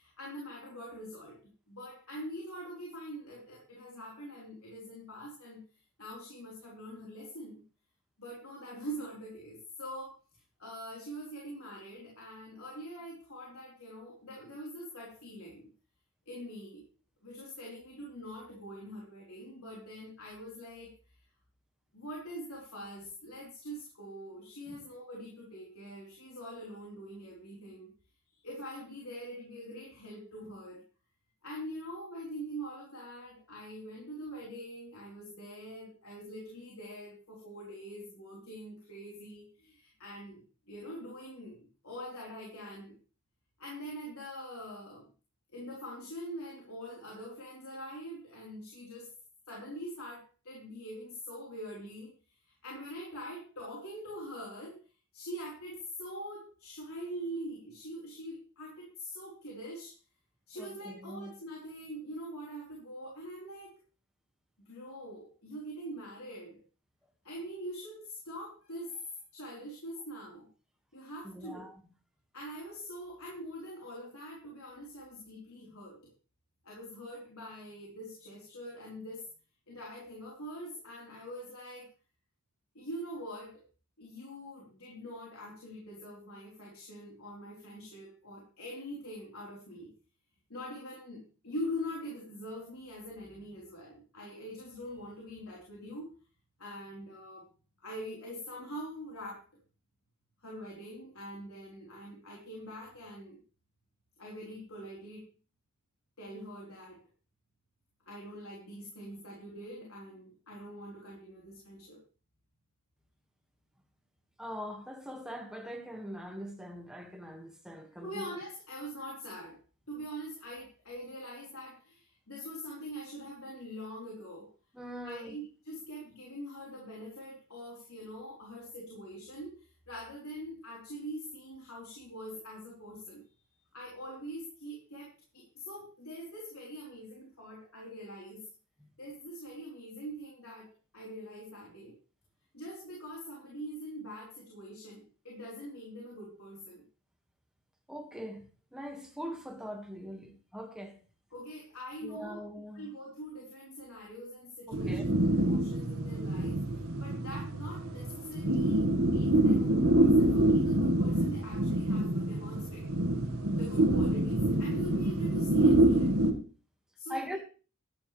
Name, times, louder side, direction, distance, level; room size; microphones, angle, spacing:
voice 1, 0.0-1.4 1.7-5.6 6.0-7.6 8.2-10.2 10.6-15.7 16.3-16.8 17.2-20.9 21.9-27.9 28.4-30.8 31.4-43.0 43.6-45.1 45.5-49.1 49.5-54.8 55.1-59.9 60.5-63.8 64.6-66.6 67.2-70.5 70.9-71.7 72.3-76.1 76.6-79.2 79.7-81.9 82.7-83.6 84.0-89.9 90.5-96.1 96.6-97.5 97.8-99.5 100.4-103.4 104.2-105.3 106.2-107.0 108.1-112.0 118.0-119.6 119.9-124.5 125.0-133.2 133.7-138.5 139.0-142.0 142.5-146.8 151.3-152.4 152.7-162.9 163.5-166.1 167.0-167.4, equal, 70° left, 4.2 m, -44 dB
voice 2, 60.6-61.3 71.2-71.7 114.4-118.3 124.7-125.4 138.8-138.9 147.9-151.0 152.0-152.9 154.7-155.1 167.1-167.4, equal, 5° right, 1.9 m, -42 dB
sound 1, 154.7-166.3, right 1 dB, 80° right, 1.9 m, -26 dB
14.0 x 11.5 x 3.4 m
head